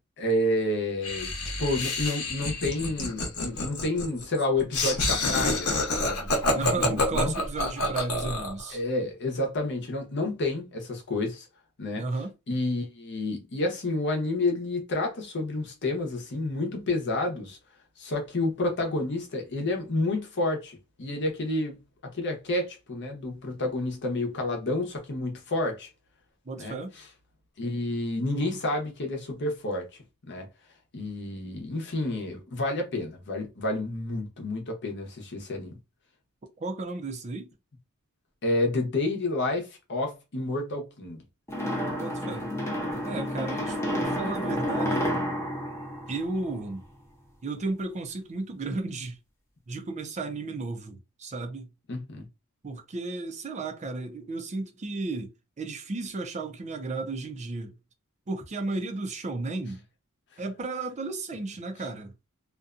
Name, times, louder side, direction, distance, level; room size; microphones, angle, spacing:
voice 1, 0.2-5.7 6.0-7.3 8.7-11.5 11.8-12.0 12.5-17.6 18.0-25.9 26.6-26.8 27.6-29.9 30.3-30.5 30.9-35.8 38.4-41.2 51.9-52.3, left 2 dB, 55° left, 0.8 m, -30 dB
Laughter, 1.0-8.6, left 2 dB, 80° left, 0.9 m, -28 dB
voice 2, 6.5-8.8 12.0-12.3 26.5-26.9 36.6-37.5 41.9-42.4 43.0-45.1 46.1-46.8 47.4-49.2 49.7-51.7 52.6-57.8 58.3-59.8 60.4-62.1, right 3 dB, 30° right, 0.5 m, -34 dB
sound 1, 41.5-46.8, equal, 10° left, 0.6 m, -30 dB
2.6 x 2.2 x 2.4 m
head